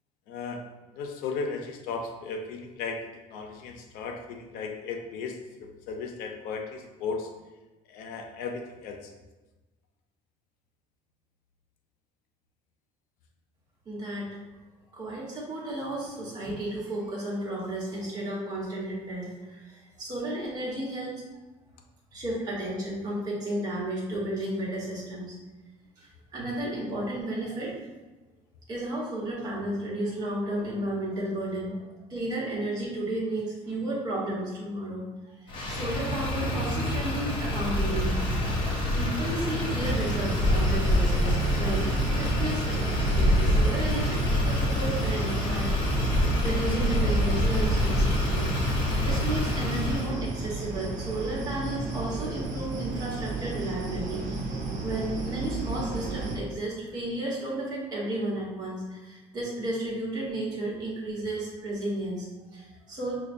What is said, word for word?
Uh, you know, solar energy stops uh, feeling like technology and start feeling like a base service that quietly supports uh, everything else. Solar power also strengthens accountability. People see clear results, not just voices. When it feels accountability, solar energy becomes a good friend by reducing dependency on resources. This makes energy more accessible. Solar panels also improve infrastructure reliability. When many small systems exist, failures don't affect everyone at once. This distributed nature increases resilience. Solar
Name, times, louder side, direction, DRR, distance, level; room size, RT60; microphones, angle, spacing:
voice 1, 0.3-0.7 0.9-7.3 7.9-9.1 61.0-61.1, left 4 dB, 80° left, 3 dB, 0.5 m, -36 dB
voice 2, 13.8-14.3 14.9-21.1 22.1-25.3 26.0-27.7 28.7-31.8 32.1-38.7 38.9-45.8 46.4-48.5 49.0-54.4 54.8-63.1, right 1 dB, 25° right, -5 dB, 1.1 m, -33 dB
Motor vehicle (road), 35.5-50.1, equal, 35° left, 0.6 m, -26 dB
sound 1, 39.8-56.4, right 2 dB, 70° right, 0.7 m, -34 dB
5.7 x 2.2 x 2.5 m, 1.2 s
cardioid pair, 175°, 14 cm